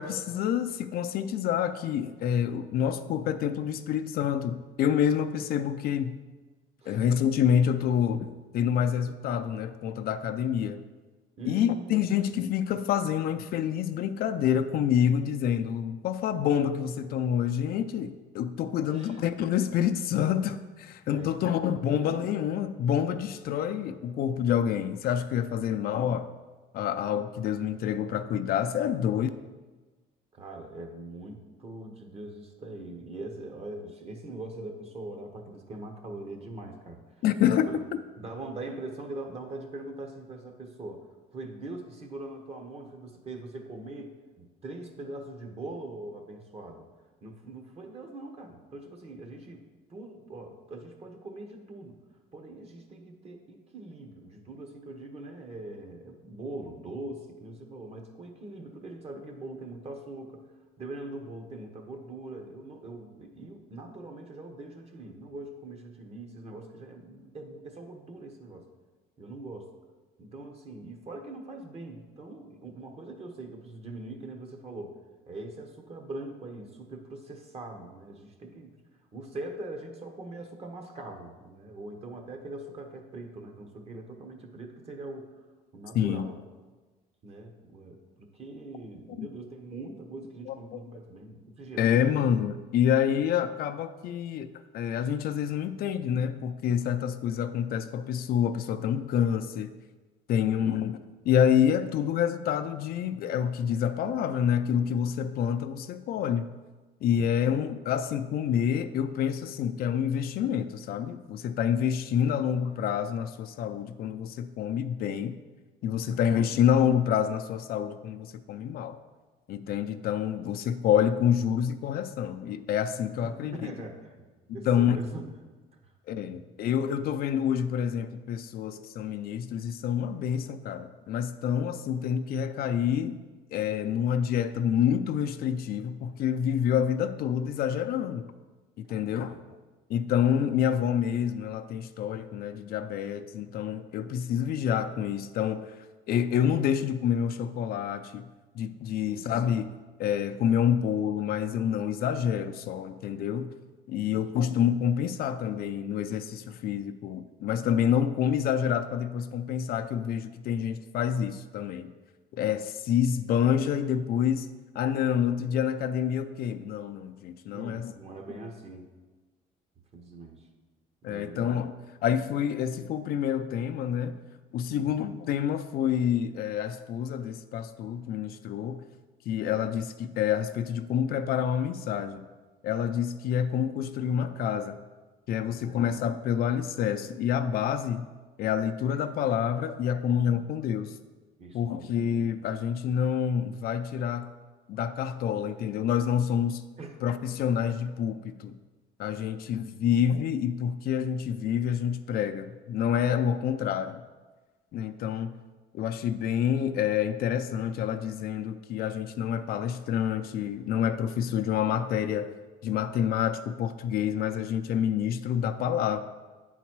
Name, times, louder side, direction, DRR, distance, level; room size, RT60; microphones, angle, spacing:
voice 1, 0.0-6.2 6.9-8.3 8.5-10.8 11.5-26.3 26.7-29.3 37.2-38.0 85.9-86.3 89.2-89.3 90.5-90.8 91.8-99.7 100.3-101.0 101.2-106.5 107.0-115.4 115.8-119.0 119.5-123.7 124.7-125.0 126.1-133.2 133.5-138.2 138.8-139.4 139.9-145.6 146.1-148.3 148.5-149.7 150.0-153.5 153.9-161.9 162.3-164.5 164.7-167.9 171.0-171.8 172.0-174.2 174.5-178.8 179.3-182.3 182.6-184.8 185.3-188.1 188.4-191.0 191.5-194.3 194.7-196.6 197.0-198.6 199.0-204.0 204.7-205.4 205.7-212.3 212.6-216.0, left 9 dB, 65° left, 8 dB, 0.4 m, -27 dB
voice 2, 11.4-12.0 18.9-19.2 21.1-21.8 30.3-37.2 37.7-37.8 38.2-41.1 41.3-46.9 47.2-49.6 49.9-52.0 52.3-60.5 60.8-68.7 69.2-69.7 70.2-75.0 75.3-78.8 79.1-85.3 85.7-86.4 87.2-92.2 100.4-100.8 107.1-107.5 116.1-116.2 123.2-124.3 124.5-125.3 125.8-126.4 138.9-139.4 149.0-149.3 154.0-154.2 167.5-168.9 169.9-170.5 171.0-171.5 174.7-175.0 185.5-185.8 191.4-192.0 196.8-197.0 199.8-199.9, right 2 dB, 35° right, 3 dB, 1.1 m, -42 dB
9.2 x 4.0 x 4.6 m, 1.3 s
cardioid pair, 110°, 17 cm